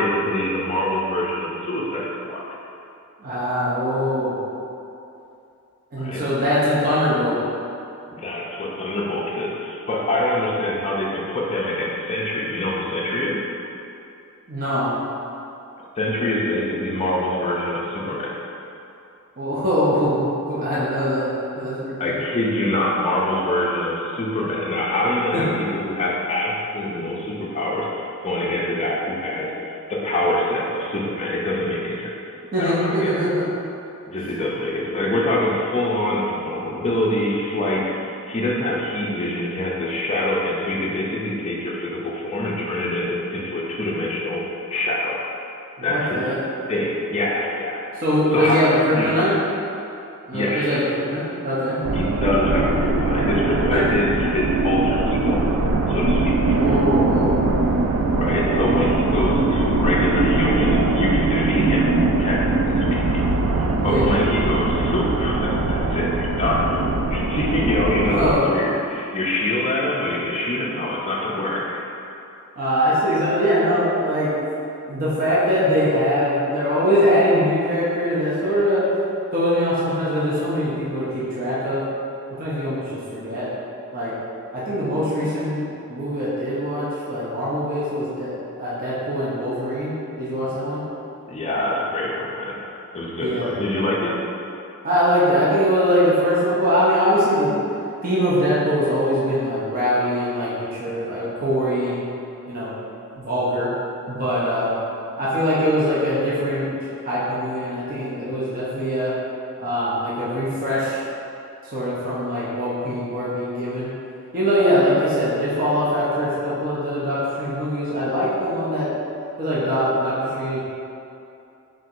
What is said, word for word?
basically the Marvel version of the Suicide Squad. Ah, oh. And right? So that's a Thunderbolt. That's what Thunderbolt is. But I don't understand how they can put them against Sentry. Do you know who Sentry is? No. Sentry is basically Marvel's version of Superman. Whoa, I didn't know that. I kid you not, Marvel's version of Superman. Now, how are you going to have people who have absolutely no superpowers going against a guy who has the power set of Superman? It doesn't make any sense. I don't know, it just it doesn't make any sense. Like, we're talking full-on invulnerability, flight. He doesn't have heat vision. He has this shadow thing, so he could basically take your physical form and turn it in, into a two-dimensional shadow. That's okay. His thing. Yeah, yeah. So, so does he have kryptonite? Yes. Does he have kryptonite? Okay. He does have kryptonite. His kryptonite is his alter ego, so to speak. Right? So when he goes to regular humans, you can defeat him, technically speaking. But yeah. When he goes soup, that's it. You're done. You know, you know, oh. your, your shield at him, or you can shoot him. No, it's not going to work. Uh, I see. So yeah, no, like the fact that they have, they're always adding new characters. That sort of throws me off sometimes because there's so many people to keep track of. Sometimes you almost just forget. Like I think the most recent movie I did watch, like Marvel based, was De uh, Deadpool and Wolverine. Did you watch that one? Yeah, that's a great one, man. It was good. Yeah. Did you like it? I liked it. I think it was like the first one. Well, I mean, obviously the theme of Deadpool has always been like rowdy and like mature, like gory and, you know, vulgar. But uh, I feel like it was like a different type of movie, and I think it was definitely a um like a refresh sort of from like what we were being given. Even though, yeah, like you said, it did fall off after a couple of the Doctor Strange movies. I liked the one that was like Doc, Doctor Strange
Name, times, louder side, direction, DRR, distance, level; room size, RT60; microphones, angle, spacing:
voice 1, 0.0-2.4 5.9-6.2 8.1-13.3 16.0-18.3 22.0-32.1 32.6-33.2 34.1-44.4 44.7-45.2 45.8-46.3 46.7-47.9 48.3-49.3 50.3-50.8 51.9-55.4 55.9-56.8 58.1-61.9 62.2-63.2 63.5-66.8 67.1-71.8 91.3-92.6 92.9-94.2, left 1 dB, 30° left, -4 dB, 0.5 m, -25 dB
voice 2, 3.2-4.4 5.9-7.4 14.5-14.9 19.4-21.3 21.6-22.1 25.3-25.4 32.5-33.4 45.8-46.4 48.0-49.3 50.3-51.8 53.7-53.8 56.5-57.4 63.8-64.1 68.0-68.4 72.6-74.3 74.9-78.8 79.3-81.8 82.3-83.5 83.9-84.1 84.5-88.3 88.6-90.8 93.2-93.6 94.8-97.5 98.0-102.0 102.5-102.7 103.2-103.7 104.1-104.8 105.2-106.7 107.0-109.1 109.6-111.0 111.6-113.9 114.3-118.9 119.4-120.6, equal, 40° right, -8 dB, 0.7 m, -22 dB
storm land, 51.8-68.4, right 2 dB, 85° right, 0.4 m, -21 dB
4.4 x 3.7 x 2.5 m, 2.7 s
head